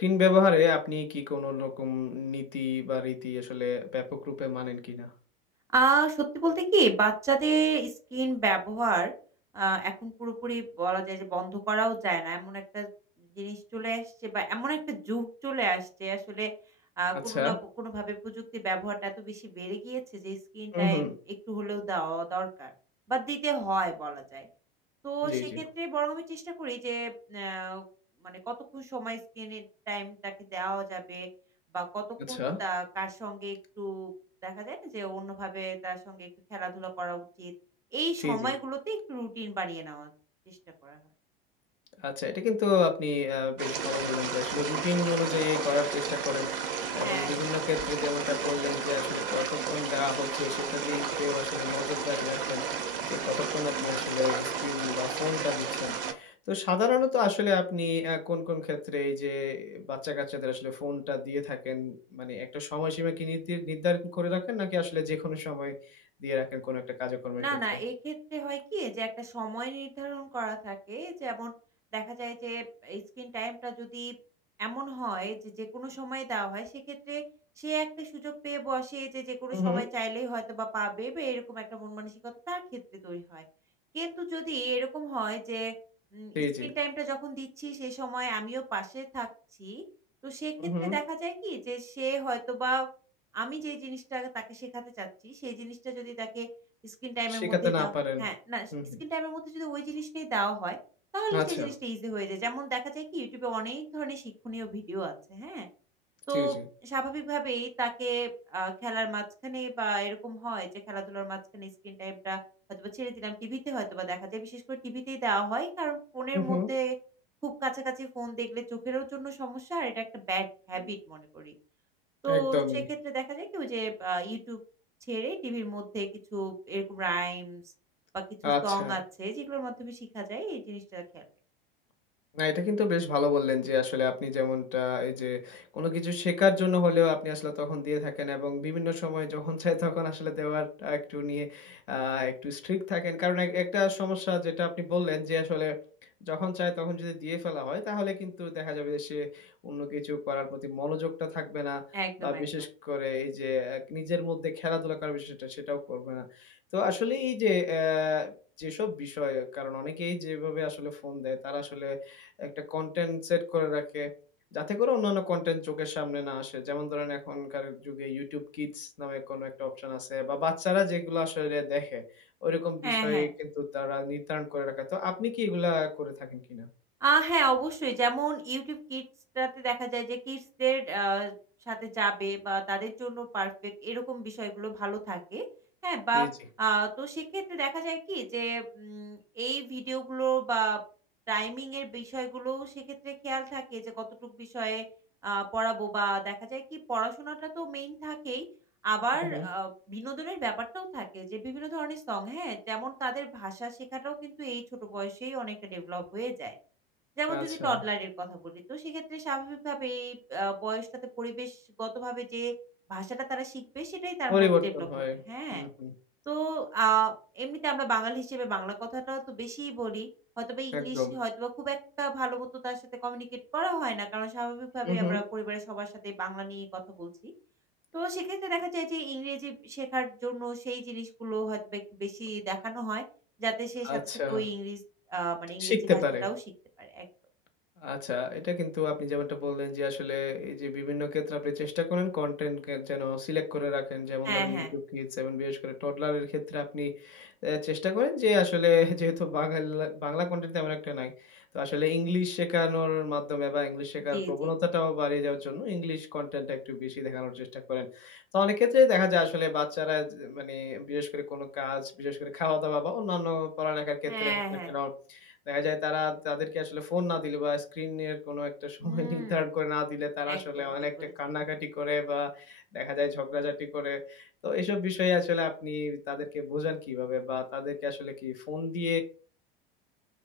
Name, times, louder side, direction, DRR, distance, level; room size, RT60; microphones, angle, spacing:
voice 1, 0.0-5.1 17.3-17.6 20.7-21.1 25.2-25.6 32.3-32.6 38.2-38.5 42.0-65.7 66.2-67.4 79.5-79.9 86.4-86.7 90.6-91.0 97.3-98.3 98.7-99.0 101.3-101.7 106.3-106.7 116.3-116.7 122.3-122.9 128.4-129.0 132.3-145.7 146.3-151.8 152.2-158.3 158.6-164.1 164.5-172.0 172.4-176.7 186.1-186.3 199.2-199.5 207.3-207.8 214.3-215.2 215.5-215.9 220.7-221.1 224.8-225.2 233.8-234.5 235.6-236.3 237.8-264.4 264.7-279.0, left 5 dB, 65° left, 7 dB, 0.5 m, -30 dB
voice 2, 5.7-9.1 9.5-12.9 13.4-16.5 17.0-21.1 21.5-22.7 23.1-24.5 25.0-27.8 28.2-31.3 31.7-34.1 34.4-37.5 37.9-40.1 40.5-40.6 40.8-41.0 47.0-47.5 67.4-71.5 71.9-74.2 74.6-77.2 77.6-83.4 83.9-85.7 86.1-89.3 89.6-89.8 90.2-92.9 93.3-96.5 96.8-97.9 98.2-98.7 99.0-100.8 101.1-105.7 106.3-106.6 106.8-112.4 112.8-116.9 117.4-121.5 122.2-124.6 125.1-127.6 128.1-131.2 151.9-152.4 172.8-173.3 177.0-179.0 179.4-181.3 181.7-185.4 185.8-186.3 186.6-190.8 191.3-194.8 195.2-198.5 198.8-206.5 207.2-210.9 211.2-212.5 212.9-214.7 215.3-215.7 216.3-220.1 220.4-226.7 227.0-227.1 227.9-233.0 233.4-234.0 234.3-234.8 235.1-236.4 236.8-237.0 244.2-244.7 254.1-254.5 264.1-264.7 268.8-269.4 270.3-270.7 271.0-271.1, right 3 dB, 10° right, 5 dB, 0.4 m, -33 dB
sound 1, 43.6-56.1, right 7 dB, 70° right, 0.5 m, -33 dB
2.6 x 2.0 x 2.3 m, 0.40 s
figure-of-eight pair, 80°, 29 cm